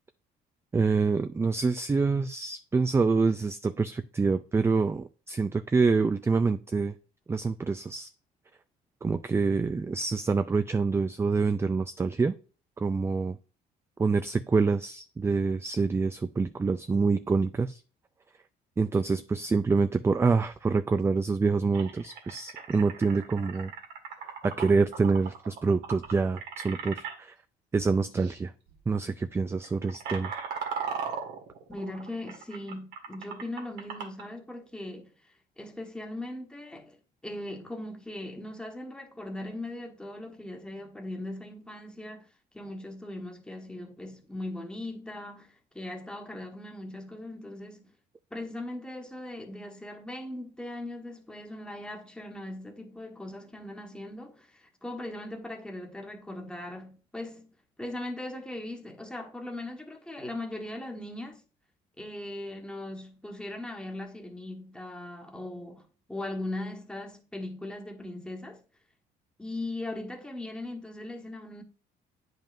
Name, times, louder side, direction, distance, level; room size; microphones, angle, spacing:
voice 1, 0.7-6.9 7.3-8.1 9.0-12.3 12.8-13.4 14.0-17.8 18.8-23.7 24.4-27.3 27.7-28.5 28.9-30.3, right 4 dB, 15° right, 0.3 m, -26 dB
sound 1, 21.7-27.2 28.2-28.4 28.7-28.9 29.5-34.3, right 6 dB, 80° right, 1.8 m, -38 dB
voice 2, 31.7-35.1 35.6-37.0 37.2-47.9 48.3-57.5 57.8-61.4 62.0-68.6 69.4-71.6, left 1 dB, 5° left, 1.3 m, -39 dB
9.0 x 5.2 x 2.5 m
cardioid pair, 110°, 17 cm